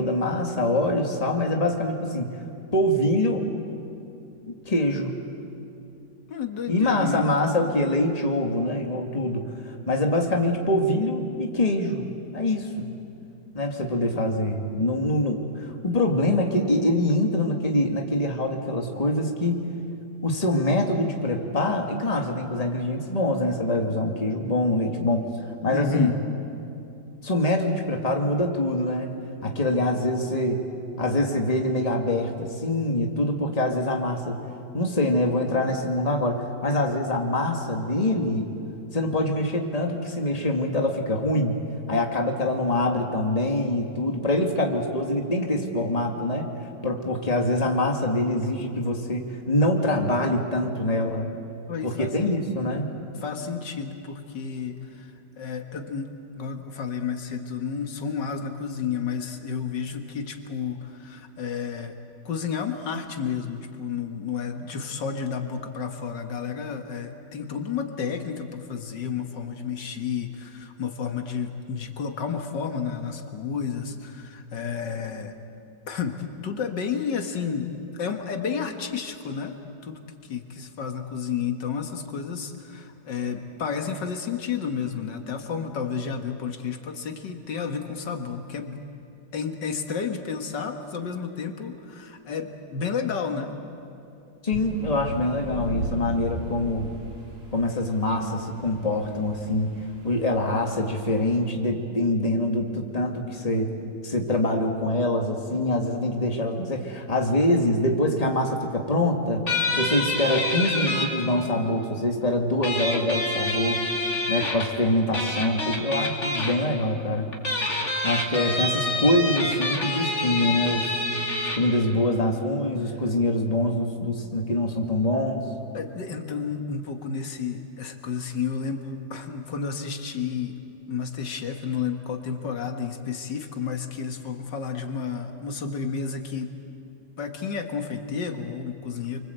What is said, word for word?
massa, óleo, sal, mas é basicamente assim, polvilho, queijo. E massa, a massa é o que? Leite, ovo, né? Igual tudo. Mas é basicamente polvilho e queijo. É isso, né? Pra você poder fazer. Não, não, não. O problema é que ele entra naquele, naquele hall daquelas coisas que o seu método de preparo, e claro, você tem que usar ingredientes bons, né? Você vai usar um queijo bom, um leite bom, mas assim, seu método de preparo muda tudo, né? Aquilo ali, às vezes você, às vezes você vê ele meio aberto assim, e tudo porque às vezes a massa, não sei, né? Vou entrar nesse mundo agora, mas às vezes a massa dele, você não pode mexer tanto, porque se mexer muito ela fica ruim, aí acaba que ela não abre tão bem e tudo. Para ele ficar gostoso, ele tem que ter esse formato, né? Porque às vezes a massa dele exige que você não trabalhe tanto nela, pois porque tem sentido, isso, né? Faz sentido, porque é, eu, igual eu falei mais cedo, eu não sou um ás na cozinha, mas eu vejo que, tipo, é, cozinhar é uma arte mesmo, tipo, não, não é de, só de dar boca para fora. A galera é, tem toda uma técnica para fazer, uma forma de mexer, uma forma de, de colocar uma forma na, nas coisas. É, tudo é bem assim, é, é bem artístico, né? Tudo que, que, que se faz na cozinha. Então essas coisas é, parecem fazer sentido mesmo, né? Até a forma talvez de abrir o pão de queijo pode ser que tenha a ver com o sabor, que é, é, é estranho de pensar, mas ao mesmo tempo é bem legal, né? Sim, eu acho bem legal isso, a maneira como, como essas massas se comportam assim. Ela assa diferente dependendo do, do tanto que você, que você trabalhou com elas, assim, às vezes tem que deixar elas você. Às vezes, depois que a massa fica pronta, se você espera quinze minutos dá um sabor, se você espera duas horas dá um sabor, né, com a fermentação, eu acho bem legal, cara. Acho que é, são essas coisas assim que distinguem, né? As comidas boas das ruins, os cozinheiros bons dos, dos que não são tão bons. Então, um pouco nesse, essa coisa assim, eu lembro quando eu assisti MasterChef, eu não lembro qual temporada em específico, mas que eles foram falar de uma, uma sobremesa que, para quem é confeiteiro ou um cozinheiro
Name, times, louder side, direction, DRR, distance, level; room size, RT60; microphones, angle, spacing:
voice 1, 0.0-2.4 2.7-3.4 4.5-5.1 6.7-12.1 12.3-12.9 13.5-15.4 15.8-19.7 20.2-25.3 25.6-26.1 27.2-29.1 29.4-30.6 31.0-34.4 34.7-38.5 38.9-41.6 41.9-46.5 46.8-51.3 51.8-52.9 94.4-96.9 97.5-99.7 100.0-103.7 104.0-109.4 109.7-113.8 114.3-117.3 118.0-121.0 121.5-125.4, left 1 dB, 20° left, 2 dB, 2.1 m, -24 dB
voice 2, 6.3-7.3 25.7-26.2 51.7-52.3 53.2-55.1 55.4-62.0 62.3-75.3 75.9-77.7 78.0-88.8 89.3-93.5 122.8-122.9 125.7-130.6 130.9-136.5 137.2-139.2, left 6 dB, 85° left, 5 dB, 2.2 m, -31 dB
sound 1, 94.5-101.5, right 3 dB, 65° right, 3.4 m, -37 dB
sound 2, 109.5-111.1 112.6-114.7 115.1-116.5 117.3-121.6, left 2 dB, 40° left, 3.1 m, -27 dB
29.5 x 24.5 x 8.2 m, 2.6 s
omnidirectional pair, 1.8 m